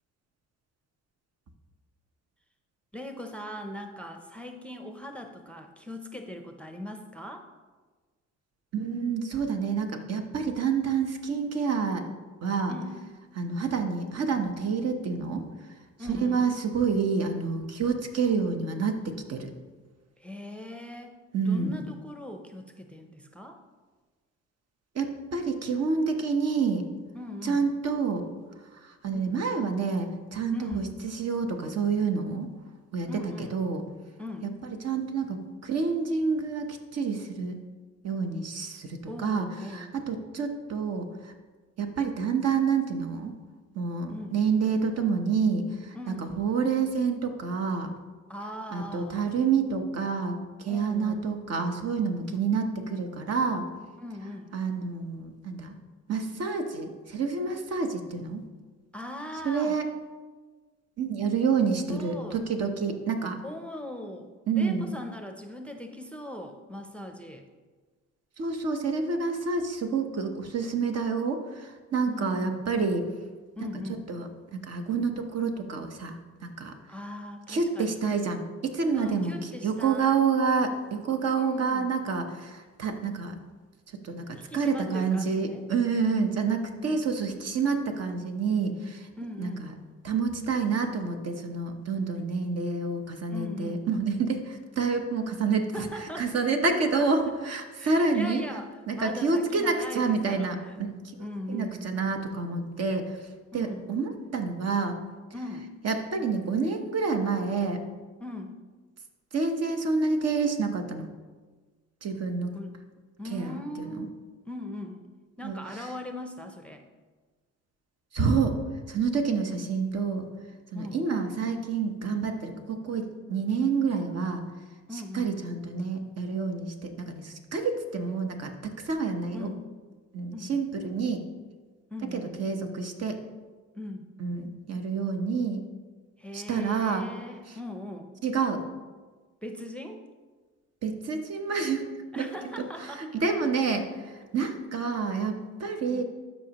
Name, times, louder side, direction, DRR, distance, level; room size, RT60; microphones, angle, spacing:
voice 1, 2.9-7.5 12.7-13.0 16.0-16.5 20.2-23.6 27.1-27.6 29.1-29.3 30.5-30.9 33.1-33.6 34.2-34.5 39.1-39.9 44.1-44.4 45.9-46.3 48.3-49.4 50.7-51.3 52.3-52.4 54.0-54.5 58.9-59.8 61.8-62.4 63.4-67.4 72.1-72.6 73.6-74.0 76.9-78.0 78.9-80.2 81.4-81.9 84.4-85.7 86.1-86.3 86.8-87.0 89.2-89.7 93.3-93.8 95.7-96.3 97.0-97.1 97.8-100.8 101.2-101.9 103.5-103.9 105.3-105.7 108.2-108.5 112.5-112.8 113.2-114.2 114.5-115.1 115.4-116.8 120.7-121.0 124.9-125.3 129.3-129.7 130.3-130.5 131.9-132.3 133.7-134.1 136.2-138.1 139.4-140.1 142.1-143.1 143.4-143.5 143.9-144.0 145.9-146.0, left 1 dB, 5° left, 5 dB, 0.6 m, -40 dB
voice 2, 8.7-12.1 12.4-12.7 13.3-15.4 16.1-19.5 21.3-21.8 24.9-26.8 27.4-28.3 28.7-32.5 32.9-33.8 34.4-34.5 34.8-37.6 38.0-41.3 41.8-43.3 43.7-46.0 46.2-47.9 48.7-53.7 54.5-55.7 56.1-58.4 59.4-59.9 61.0-63.4 64.5-64.8 68.4-73.1 74.1-76.8 77.5-79.3 79.6-83.4 84.0-89.1 89.4-89.7 90.0-98.4 98.9-101.2 101.5-105.0 105.8-107.8 109.3-111.1 112.0-112.5 113.3-114.1 115.4-115.9 118.1-118.6 118.9-120.3 120.7-124.4 124.9-129.5 130.1-131.3 132.1-133.2 134.2-135.6 136.3-137.1 137.5-137.6 138.2-138.6 140.8-141.9 142.2-142.3 142.6-146.0, right 5 dB, 55° right, 5 dB, 1.0 m, -28 dB
12.5 x 5.3 x 3.0 m, 1.4 s
cardioid pair, 90°, 30 cm